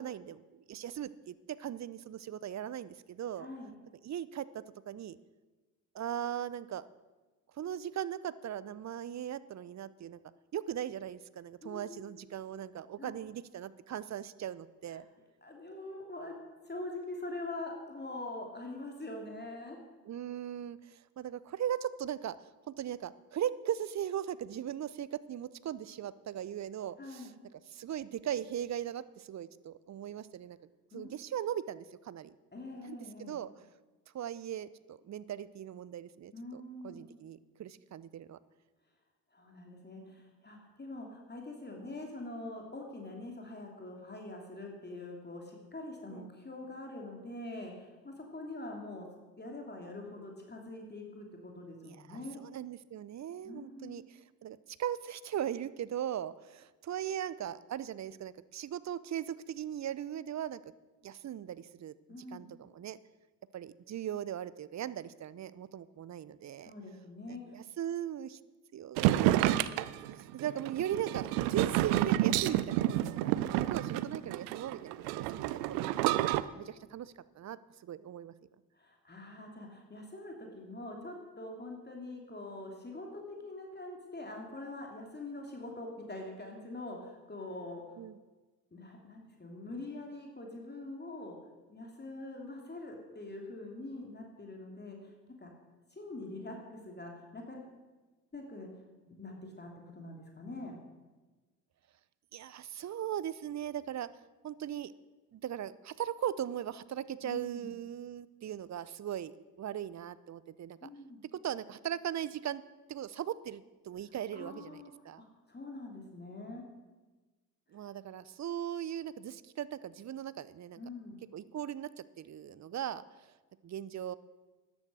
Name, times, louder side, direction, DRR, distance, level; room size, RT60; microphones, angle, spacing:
voice 1, 0.0-3.5 4.0-5.2 5.9-6.9 7.6-10.2 10.5-15.1 20.1-27.3 27.7-30.6 30.9-32.4 32.8-33.5 34.1-38.4 46.1-46.3 51.8-60.6 61.0-61.9 62.3-63.0 63.5-66.7 67.5-68.4 68.7-69.7 70.1-75.9 76.2-78.3 88.0-88.2 102.3-104.1 104.4-104.9 105.3-110.8 111.4-112.6 112.9-115.2 117.7-120.8 121.3-123.0 123.6-124.2, right 10 dB, 35° right, 17 dB, 0.7 m, -39 dB
voice 2, 3.4-3.7 11.6-12.1 13.0-13.2 14.9-15.0 15.4-16.4 16.6-19.8 27.0-27.3 30.9-31.2 32.5-33.4 36.3-37.1 39.3-49.1 49.4-52.4 53.4-54.0 62.1-62.5 66.6-67.6 78.7-87.8 88.7-91.4 91.7-95.1 95.4-95.5 95.9-97.6 98.3-98.7 99.1-100.7 107.2-107.7 110.8-111.2 114.3-114.9 115.2-116.6 120.8-121.2, left 2 dB, 20° left, 1 dB, 2.9 m, -44 dB
sound 1, 69.0-76.4, right 14 dB, 70° right, 0.7 m, -29 dB
13.5 x 10.5 x 6.3 m, 1.2 s
hypercardioid pair, 50°, 47 cm